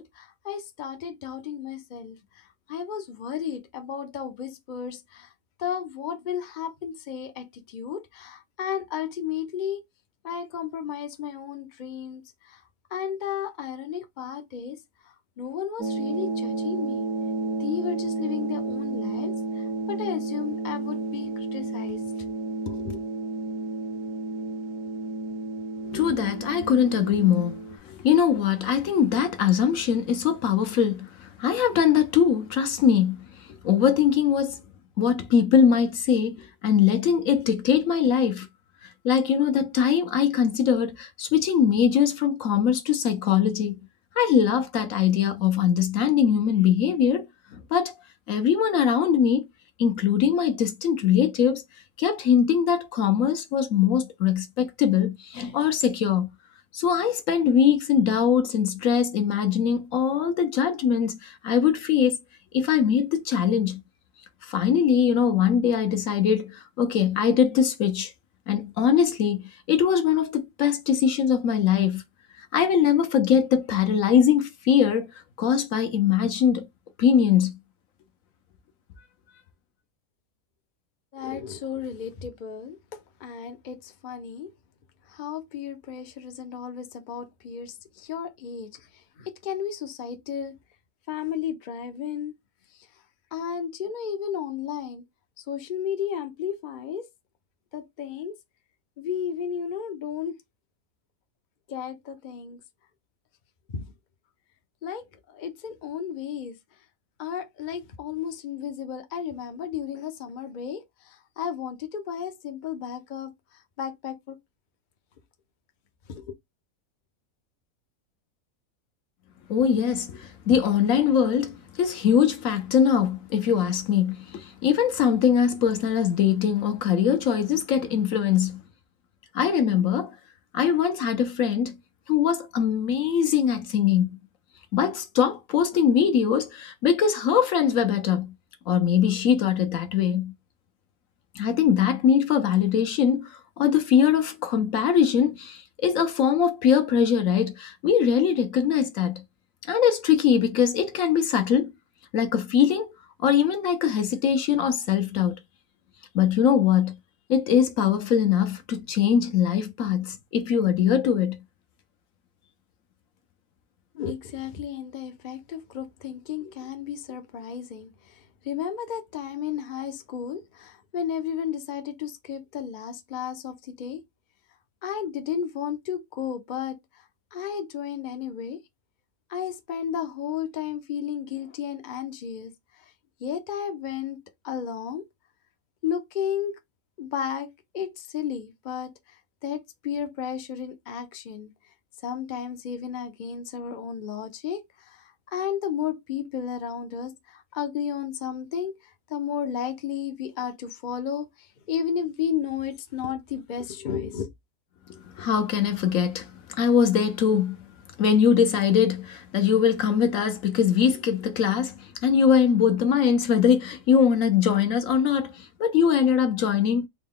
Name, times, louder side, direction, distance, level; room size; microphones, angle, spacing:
voice 1, 0.0-5.3 5.6-9.8 10.2-12.6 12.9-14.8 15.4-17.1 17.6-22.0 22.7-23.0 81.1-82.8 83.2-84.5 85.1-88.9 89.2-90.6 91.1-92.3 93.3-95.0 95.5-97.1 97.7-98.4 99.0-100.4 101.7-102.6 103.7-103.8 104.8-106.6 107.2-113.3 113.8-114.4 116.1-116.2 163.9-174.0 174.8-176.8 177.3-178.6 179.3-182.5 183.2-185.0 185.8-186.6 187.0-188.9 189.4-191.5 192.0-194.6 194.9-198.7 199.1-201.3 201.7-204.3, left 8 dB, 45° left, 0.6 m, -33 dB
sound 1, 15.8-27.8, right 2 dB, 65° right, 1.1 m, -31 dB
voice 2, 25.9-33.2 33.6-34.6 35.0-38.5 39.0-43.8 44.2-47.3 47.5-47.9 48.3-49.5 49.8-51.6 52.0-56.3 56.7-62.2 62.5-63.8 64.4-68.1 68.5-72.0 72.5-75.1 75.4-76.7 77.0-77.6 119.5-128.6 129.3-130.1 130.5-131.7 132.1-134.1 134.7-138.3 138.7-140.3 141.4-149.2 149.7-151.7 152.1-152.9 153.2-155.4 156.1-157.0 157.3-161.4 166.4-166.5 204.9-207.6 208.0-211.7 212.0-216.9, left 8 dB, 70° left, 1.0 m, -22 dB
4.0 x 2.2 x 3.6 m
omnidirectional pair, 1.5 m